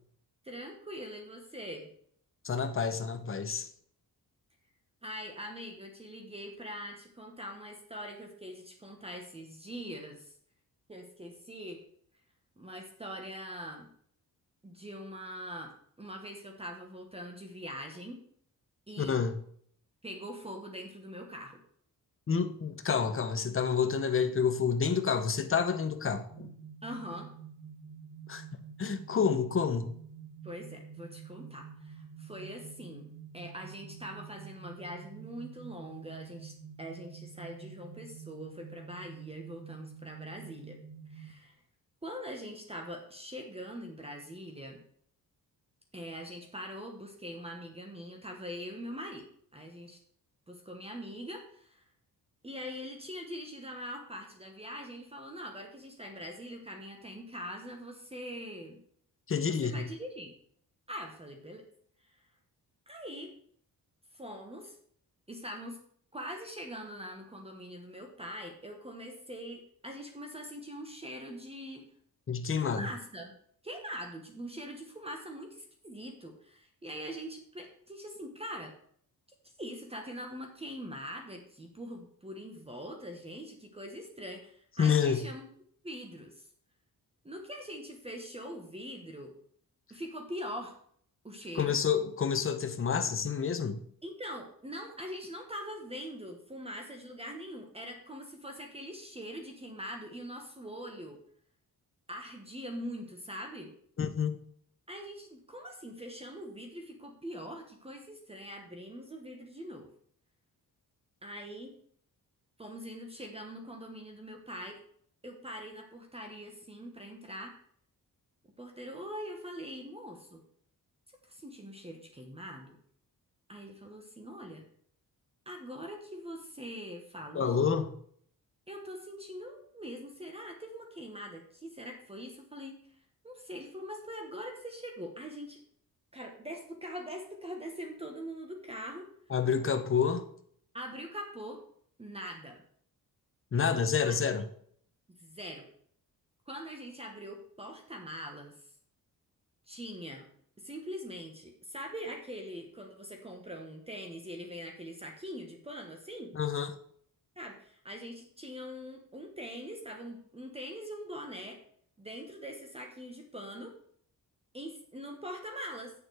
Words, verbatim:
Tranquilo, e você? Só na paz, só na paz. Ai, amigo, eu te liguei pra te contar uma história que eu fiquei de te contar esses dias, que eu esqueci. Uma história de uma, uma vez que eu tava voltando de viagem e Ah, pegou fogo dentro do meu carro. hum, calma, calma. Você tava voltando a viagem e pegou fogo dentro do carro. Você tava dentro do carro. Aham, Como? Como? pois é, vou te contar. Foi assim, é, a gente tava fazendo uma viagem muito longa, a gente, a gente saiu de João Pessoa, foi pra Bahia e voltamos pra Brasília. Quando a gente estava chegando em Brasília, é, a gente parou, busquei uma amiga minha, tava eu e meu marido. Aí a gente buscou minha amiga e aí ele tinha dirigido a maior parte da viagem. Ele falou: Não, agora que a gente tá em Brasília, o caminho até em casa, você, Você você vai dirige. dirigir. Ah, eu falei: Beleza. Aí fomos, estávamos quase chegando lá no condomínio do meu pai. Eu comecei, a gente começou a sentir um cheiro de De queimado. fumaça, queimado, tipo um cheiro de fumaça muito esquisito. E aí a gente, pe- a gente assim, cara, que que é isso? Tá tendo alguma queimada aqui por, por em volta, gente? Que coisa estranha. Aí fechamos os vidros. No que a gente fechou o vidro, ficou pior o cheiro. Começou, começou a ter fumaça assim mesmo? Então, não, a gente não tava vendo fumaça de lugar nenhum. Era como se fosse aquele cheiro de queimado e o nosso olho ardia muito, sabe? Uhum. Aí a gente, como assim? Fechamos o vidro e ficou pior? Que coisa estranha. Abrimos o vidro de novo. Aí fomos indo, chegamos no condomínio do meu pai. Eu parei na portaria assim pra entrar. O porteiro, oi, eu falei, moço, você tá sentindo o cheiro de queimado? Aí ele falou assim: Olha, agora que você falou, Falou? eu tô sentindo mesmo. Será? Teve uma queimada aqui? Será que foi isso? Eu falei: Não sei. Ele falou: Mas foi agora que você chegou. A gente, cara, desce do carro, desce do carro, descemos todo mundo do carro. Abriu o capô. Abriu o capô, nada. Nada, zero, zero. Zero. Quando a gente abriu o porta-malas, tinha simplesmente, sabe aquele quando você compra um tênis e ele vem naquele saquinho de pano assim? Aham. Sabe? A gente tinha um, um tênis, tava um, um tênis e um boné dentro desse saquinho de pano em- no porta-malas.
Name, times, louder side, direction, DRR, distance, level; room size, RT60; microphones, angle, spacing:
voice 1, 0.4-1.9 5.0-10.3 10.9-11.8 12.6-13.9 14.6-15.7 16.0-18.2 18.9-19.2 20.0-21.6 26.8-27.3 30.4-33.1 33.3-40.8 41.1-41.6 42.0-44.8 45.9-49.2 49.5-50.0 50.5-51.8 52.4-58.8 59.4-60.3 60.9-61.7 62.9-63.3 64.1-64.8 65.3-65.8 66.1-71.8 72.6-73.3 73.6-78.8 79.6-85.5 85.8-86.5 87.2-89.3 89.9-90.7 91.2-91.8 94.0-101.2 102.1-103.7 104.9-109.9 111.2-111.7 112.6-114.8 115.2-117.5 118.6-120.4 121.3-122.8 123.5-124.7 125.5-127.7 128.7-132.8 133.2-135.6 136.1-139.1 140.7-141.6 142.0-142.6 144.0-144.3 145.2-145.7 146.5-148.6 149.7-150.3 150.6-156.3 157.4-161.6 162.0-163.7 164.5-165.9, equal, 15° right, 3 dB, 1.1 m, -43 dB
voice 2, 2.4-3.7 19.0-19.4 22.3-26.5 28.3-28.4 28.8-29.9 59.3-59.8 72.3-72.9 84.8-85.2 91.6-93.8 104.0-104.4 127.3-127.9 139.3-140.3 143.5-144.4 156.3-156.7, left 6 dB, 35° left, 9 dB, 0.9 m, -29 dB
sound 1, 26.3-41.3, right 6 dB, 40° right, 2.0 m, -48 dB
8.5 x 6.8 x 4.8 m, 0.62 s
wide cardioid pair, 140°, 37 cm